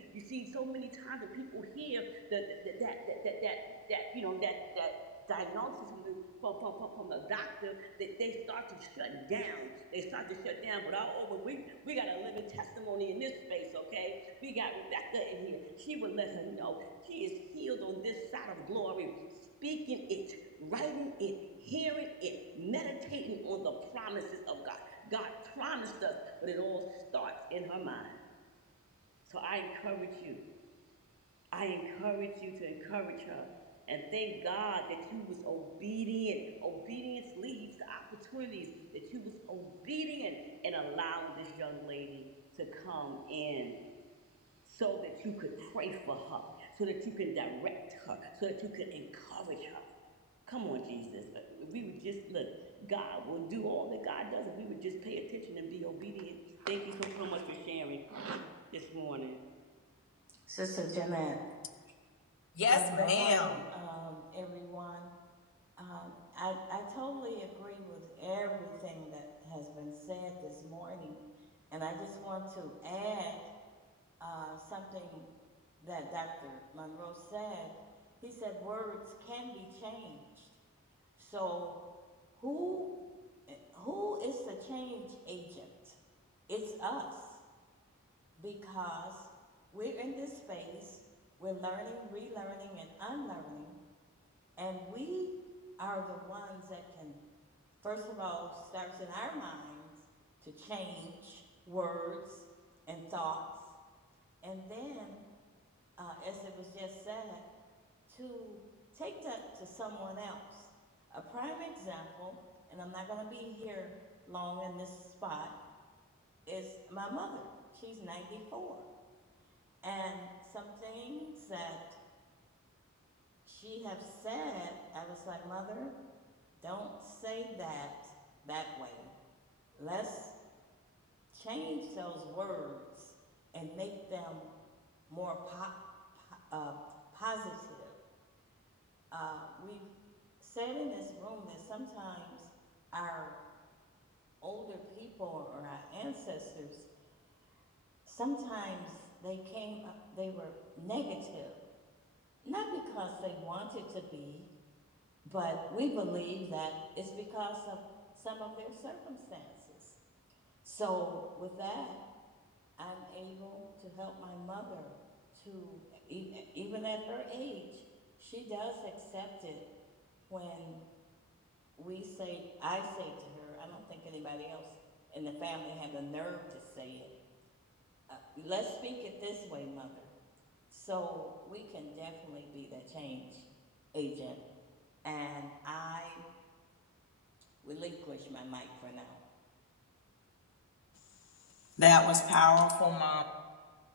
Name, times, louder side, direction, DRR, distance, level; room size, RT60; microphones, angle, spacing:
voice 1, 0.0-2.0 2.3-3.6 3.9-4.9 5.3-14.1 14.4-19.1 19.6-21.3 21.6-26.1 26.4-28.2 29.3-30.4 31.5-33.5 33.9-38.0 38.3-38.7 38.9-40.4 40.6-42.3 42.5-43.8 44.7-49.8 50.5-52.5 52.8-58.4 58.7-59.4, right 4 dB, 80° right, 6 dB, 0.7 m, -39 dB
voice 2, 60.5-61.4 62.7-65.1 65.8-71.2 71.7-73.4 74.2-75.3 75.8-77.7 78.2-80.5 81.2-81.7 82.3-82.9 83.5-86.0 86.5-87.4 88.4-89.3 89.7-91.0 91.4-93.7 94.6-95.3 95.8-97.2 97.8-99.9 100.4-102.4 102.9-103.4 104.4-105.2 106.0-107.4 108.1-108.6 108.9-110.7 111.1-112.4 112.7-113.9 114.3-115.5 116.5-117.5 117.7-118.8 119.8-121.8 123.5-125.9 126.6-127.9 128.4-129.1 129.7-130.3 131.3-133.1 133.5-134.5 135.1-135.7 136.2-136.8 137.1-137.9 139.1-139.9 140.4-142.4 142.9-143.4 144.4-146.8 148.1-151.6 152.4-154.5 155.2-157.8 158.2-159.8 160.6-162.0 162.8-164.9 165.3-167.8 168.2-169.6 170.3-170.8 171.8-174.7 175.1-177.1 178.1-180.1 180.7-183.4 183.9-184.4 185.0-186.3 187.6-189.2, right 1 dB, 10° right, -2 dB, 1.0 m, -42 dB
voice 3, 62.6-63.5 191.8-193.2, left 5 dB, 60° left, 8 dB, 0.6 m, -25 dB
14.0 x 5.2 x 5.2 m, 1.5 s
head